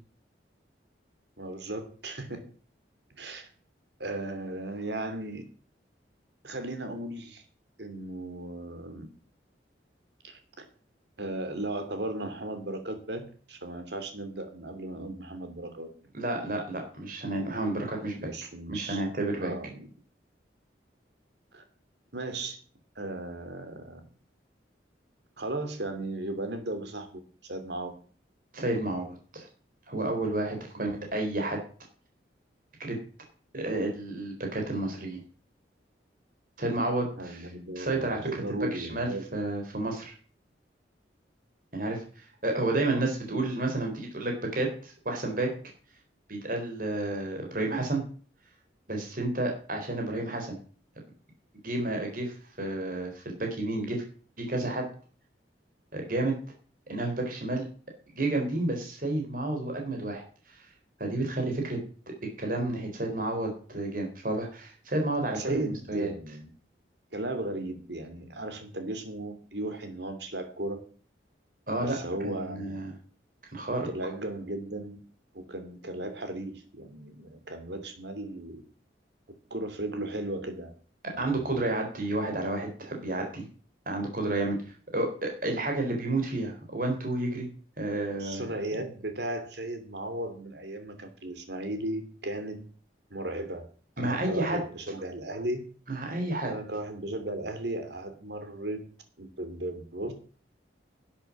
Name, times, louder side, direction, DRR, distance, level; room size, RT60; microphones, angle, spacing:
voice 1, 1.4-2.5 3.1-3.5 4.0-5.4 6.4-7.4 7.8-9.1 10.2-10.6 11.2-15.9 18.1-19.0 19.4-19.9 21.5-21.6 22.1-22.6 23.0-24.0 25.4-27.9 30.8-30.9 37.2-39.3 65.4-66.5 67.1-70.8 71.8-72.7 73.8-75.0 75.3-78.6 79.5-80.7 81.1-81.6 88.2-92.6 93.1-93.7 94.0-95.7 96.5-98.8 99.2-100.1, right 1 dB, 70° right, 7 dB, 2.8 m, -36 dB
voice 2, 16.1-18.3 18.7-19.5 28.5-29.5 29.9-31.6 32.8-33.0 33.5-35.2 36.6-37.5 37.8-38.4 38.7-40.1 41.7-45.5 46.3-48.0 48.9-50.6 51.6-54.0 54.4-54.9 55.9-56.4 56.9-57.6 58.2-60.2 60.5-60.6 61.0-61.8 62.4-66.1 71.7-72.0 72.2-72.9 73.5-73.9 81.0-83.5 83.9-84.6 84.9-87.5 87.8-88.5 94.0-94.6 95.9-96.5, right 2 dB, 50° right, 2 dB, 4.0 m, -31 dB
11.5 x 8.8 x 7.3 m, 0.41 s
head